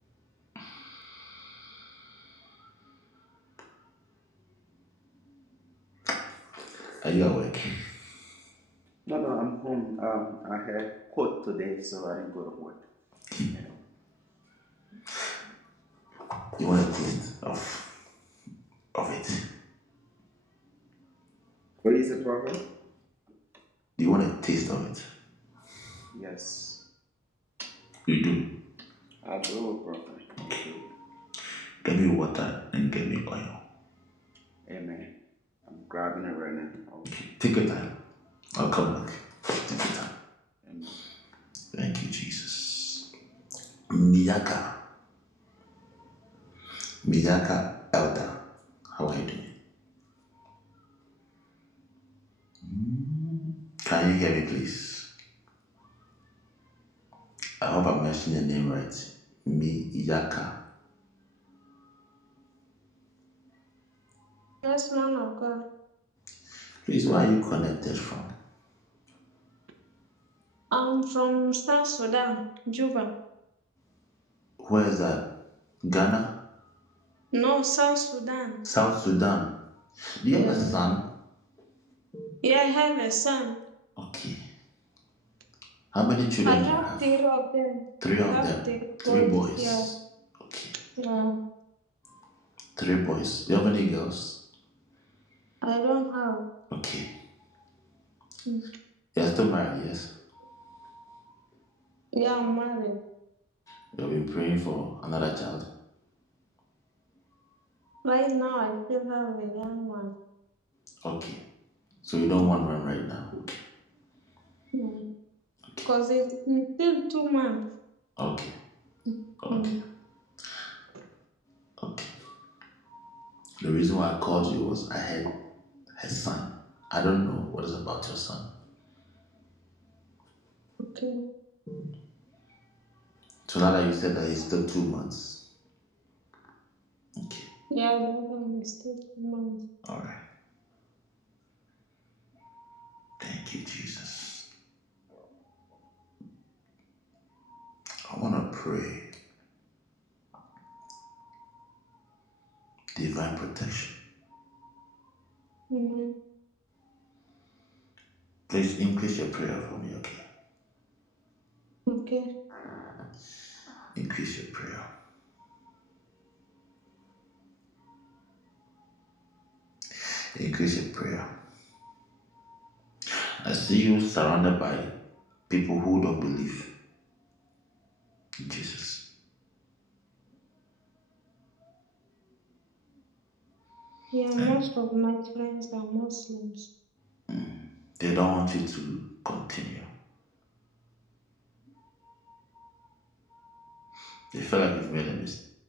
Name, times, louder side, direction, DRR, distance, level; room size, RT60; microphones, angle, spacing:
voice 1, 0.5-1.8 6.2-7.9 13.3-13.5 15.1-15.4 16.5-17.8 18.9-19.4 24.0-25.1 25.7-25.9 28.1-28.4 30.5-30.7 31.4-33.6 37.1-37.8 38.5-39.2 39.4-40.0 40.8-41.1 41.8-43.0 43.9-44.7 46.6-47.6 47.9-48.4 48.9-49.4 52.6-55.0 57.6-59.0 59.5-60.5 66.5-68.3 74.6-75.2 75.8-76.3 78.6-79.5 80.0-81.0 82.1-82.3 84.1-84.4 85.9-86.9 88.0-88.6 89.0-89.9 90.5-90.7 92.8-94.3 96.8-97.1 99.2-100.1 104.0-105.6 111.0-111.3 112.0-113.6 115.8-115.9 118.2-118.5 119.6-119.7 120.4-120.7 122.0-122.3 122.9-123.2 123.6-125.2 126.0-126.5 126.9-128.4 131.7-131.9 133.5-135.3 137.3-137.4 139.9-140.2 143.2-144.4 148.0-149.0 153.0-153.8 158.5-160.2 162.5-162.8 163.3-164.9 169.9-171.3 173.1-174.9 175.5-176.6 178.4-179.0 184.4-184.5 187.3-187.7 188.0-189.0 189.2-189.8 193.9-195.3, equal, 15° left, -1 dB, 1.3 m, -28 dB
voice 2, 9.1-12.7 13.5-13.7 14.9-15.0 15.4-15.5 21.8-22.7 26.1-26.8 27.6-27.7 29.2-30.8 34.7-35.1 35.7-37.0 38.5-38.7 40.6-40.9, equal, 10° right, 2 dB, 0.8 m, -33 dB
voice 3, 64.6-65.6 70.7-73.1 77.3-78.6 80.3-80.8 82.4-83.6 86.4-87.8 88.2-88.8 89.0-89.9 91.0-91.4 95.6-96.4 98.5-98.6 102.1-103.0 108.0-110.1 112.4-112.5 114.7-115.1 115.9-117.6 119.1-119.2 119.5-119.8 130.9-131.2 137.7-139.6 155.7-156.2 161.9-162.3 184.1-186.7, right 3 dB, 90° right, 6 dB, 0.9 m, -27 dB
6.7 x 6.7 x 3.1 m, 0.82 s
head